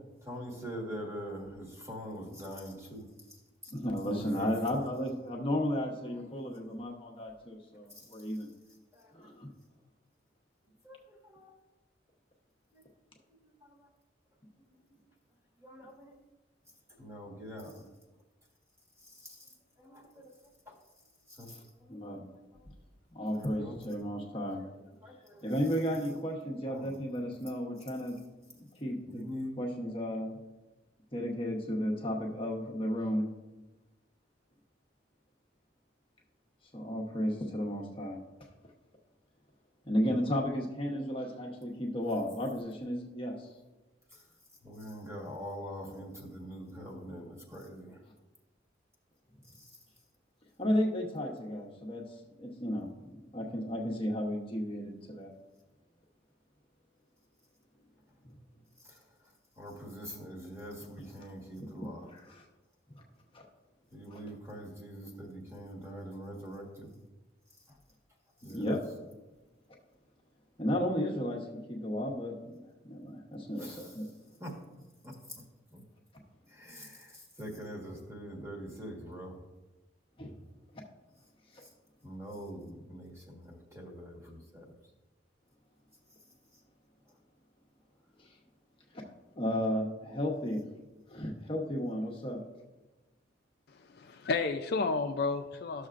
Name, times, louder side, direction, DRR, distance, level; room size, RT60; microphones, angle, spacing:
voice 1, 0.2-3.1 3.6-3.7 4.1-4.7 8.9-9.1 10.8-11.5 12.7-12.8 13.4-13.8 15.6-16.1 17.0-17.8 19.1-19.4 19.8-20.3 20.7-20.8 21.3-22.0 22.5-22.7 23.3-23.8 24.3-24.4 25.0-25.4 26.7-27.0 29.1-29.5 44.6-48.0 49.6-49.7 58.9-59.0 59.6-62.1 63.9-67.0 68.4-68.7 73.6-73.9 74.4-74.5 75.0-75.1 75.7-75.8 76.5-79.3 82.0-84.6, equal, 15° right, -1 dB, 1.4 m, -44 dB
voice 2, 3.7-8.5 9.1-9.5 21.9-22.2 23.1-24.6 25.4-28.2 28.5-29.3 29.6-30.4 31.1-33.2 36.7-38.2 39.8-43.5 50.6-52.0 52.4-55.3 58.2-58.3 62.1-62.4 62.9-63.0 63.3-63.4 68.5-68.8 70.6-74.1 80.2-80.3 81.5-81.6 88.2-88.3 88.9-89.0 89.4-90.6 91.1-92.4, equal, 30° left, -1 dB, 0.8 m, -34 dB
voice 3, 93.9-95.9, left 4 dB, 55° left, 6 dB, 0.4 m, -31 dB
12.5 x 6.5 x 2.5 m, 1.1 s
head